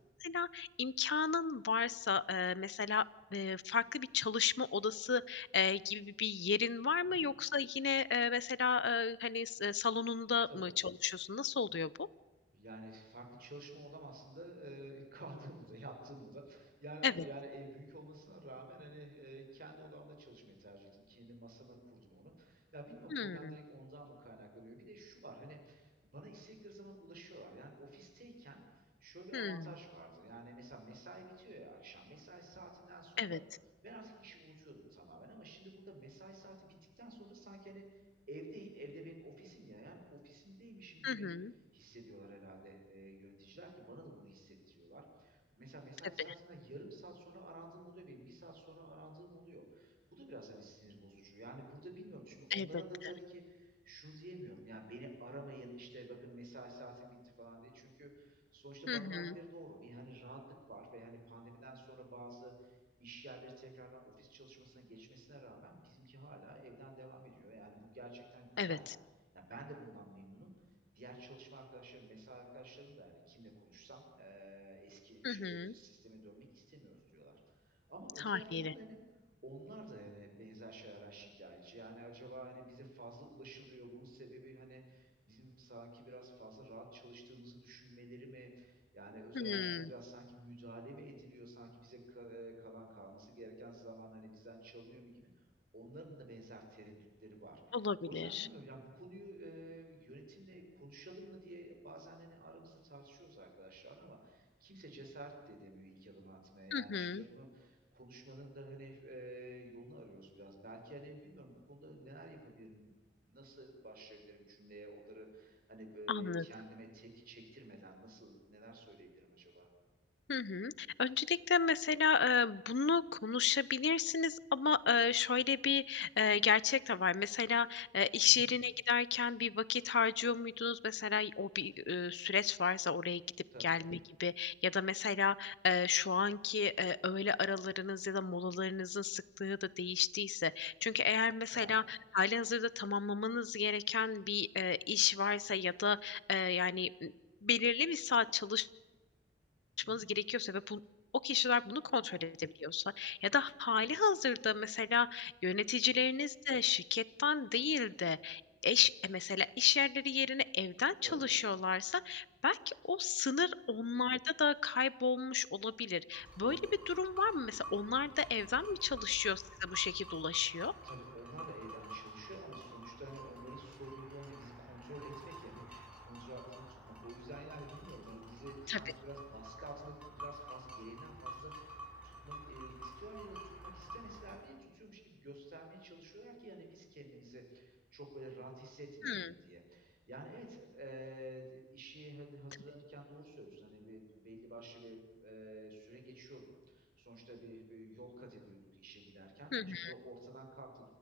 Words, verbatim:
Mesela imkânın varsa, eee, mesela, eee, farklı bir çalışma odası, eee, gibi bir yerin var mı yoksa yine, eee, mesela, eee, hani, s salonunda mı Tabii. çalışıyorsun? Nasıl oluyor bu? Yani, farklı çalışma odam aslında, eee, kaldığım oda, yattığım oda. Yani, ama, Evet. yani, ev büyük olmasına rağmen, hani, eee, kendi odamda çalışmayı tercih ettim. Kendi masama kurdum onu. Ya, bilmiyorum problem Hımm. direkt ondan mı kaynaklanıyor? Bir de şu var, hani, bana istedikleri zaman ulaşıyorlar. Yani, ofisteyken şöyle bir Hımm. avantaj vardı. Yani, mesela mesai bitiyor ya akşam, mesai saatinden sonra Evet. ben artık işi unutuyordum tamamen ama şimdi burada mesai saati bittikten sonra sanki, hani, evdeyim, evde benim ofisim ya, yani, ofisimdeymişim Hı gibi hı. hissediyorlar herhâlde, eee, yöneticiler ki bana da bunu hissettiriyorlar. Mesela mesai Tabii. saatinden yarım saat sonra arandığım oluyor benim, bir saat sonra arandığım oluyor. Bu da biraz, hani, sinir bozucu. Yani, burada bilmiyorum çünkü onlara da Elbette. tabii ki şunu diyemiyorum, yani, "Beni aramayın, işte, bakın mesai saatim bitti." falan diye. Çünkü sonuçta Hı bana hı. verdikleri doğru. Bir, hani, rahatlık var ve, hani, pandemiden sonra bazı iş yerleri tekrardan ofis çalışmasına geçmesine rağmen bizimki hâlâ evden devam ediyor. Yani, bu gerçekten güzel. Evet. Ya, ben de bundan memnunum. Diğer çalışma arkadaşlarım, mesai arkadaşlarım da, hani, kimle konuşsam, eee, "Eski, Hı işte, hı. ofis sistemine dönmek istemiyoruz." diyorlar. Ama öte Hâliyle. yandan da, hani, onlar da, hani, benzer şeylerden şikâyetçi. Yani, acaba, hani, bize fazla ulaşılıyor, bunun sebebi, hani, bizim sanki biraz fazla rahat çalıştığımızı düşünmeleri mi? Yani, özel hayatımıza Hımm. biraz sanki müdahale mi ediliyor? Sanki bize ka eee, kalan, kalması gereken zaman, hani, bizden çalınıyor mu gibi onların da benzer tereddütleri var. O yüzden Olabilir. bilmiyorum, ya, bu konuyu, eee, yönetimle konuşalım mı diye bazen, hani, aramızda tartışıyoruz arkadaşlarla ama kimse cesaret de edemiyor ilk adımı atmaya. Hı Yani, hı. işte, bunu konuşmanın da, hani, eee, yolunu arıyoruz biraz. Belki, hani, bilmiyorum bu konuda neler yapabilirim? Nasıl başlayabilirim cümleye? Onları, hani, eee, Anladım. kendime tepki çektirmeden nasıl, neler söyleyebilirim acaba? Hı hı. Öncelikle mesela, eee, bunu konuşabilirsiniz ama, eee, şöyle bir, eee, gerçek de var. Mesela, eee, Hı iş hı. yerine giderken bir vakit harcıyor muydunuz? Mesela o bir, ııı, süreç varsa oraya gidip Tabii. gelme gibi ya da mesela, eee, şu anki, eee, öğle aralarınız ya da molalarınızın sıklığı da değiştiyse çünkü eğer mesela Ya. hâlihazırda tamamlamanız gereken bir, eee, iş varsa ya da, eee, yani, ı belirli bir saat çalışmanız Hı hı. gerekiyorsa ve bu o kişiler bunu kontrol edebiliyorsa ya da hâlihazırda mesela yöneticileriniz de şirketten değil de eş eee, mesela iş yerleri yerine evden Doğru. çalışıyorlarsa belki o sınır onlarda da kaybolmuş olabilir. Böyle bir durum var mı? Mesela onlar da evden mi çalışıyor, size bu şekilde ulaşıyor? Tabii, onlar da evden çalışıyor ama sonuçta, hani, onların sorumluluğu, hani, bizi kontrol etmek ya, hani, kontrol altında tutmak. O yüzden, yani, bilmiyorum, hani, bizi Tabii. sanki biraz baskı altında biraz fazla gereğinden fazla tutmak, eee, istiyorlar ya da tutmak istemeseler bile tutuyormuş gibi göstermeye çalışıyorlar ki, hani, biz kendimizi çok böyle rahat Hımm. hissetmeyelim diye. Yani, evet, eee, d işe, hani, Tabii. hazırlanırken doğru söylüyorsun. Hani, bir belli başlı bir, eee, süre geçiyordu. Sonuçta bir, eee, yol kat ediyorduk işe giderken. Hı Şimdi hı. o ortadan kalktı.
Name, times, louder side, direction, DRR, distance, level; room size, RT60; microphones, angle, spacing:
voice 1, 0.2-3.0 3.3-12.1 17.0-17.1 23.1-23.5 29.3-29.7 33.2-33.4 41.0-41.5 46.2-46.3 52.5-52.8 58.9-59.3 68.6-68.8 75.2-75.7 78.2-78.7 89.3-89.9 97.7-98.5 106.7-107.2 116.1-116.4 120.3-133.2 133.6-147.1 147.4-148.7 149.9-150.8 151.2-166.6 166.9-170.7 178.7-178.8 189.0-189.3 199.5-199.9, left 6 dB, 85° left, 21 dB, 0.7 m, -33 dB
voice 2, 12.5-33.4 33.8-38.0 38.3-41.3 41.7-68.9 69.3-70.5 70.9-79.0 79.4-95.3 95.7-97.8 98.0-119.7 128.2-128.5 133.5-133.7 141.5-141.8 149.8-150.0 161.0-161.2 166.4-166.6 170.8-200.9, right 1 dB, 55° right, 2 dB, 6.2 m, -52 dB
sound 1, 166.1-184.4, right 1 dB, 5° right, 5.1 m, -51 dB
28.0 x 14.5 x 8.8 m, 1.2 s
head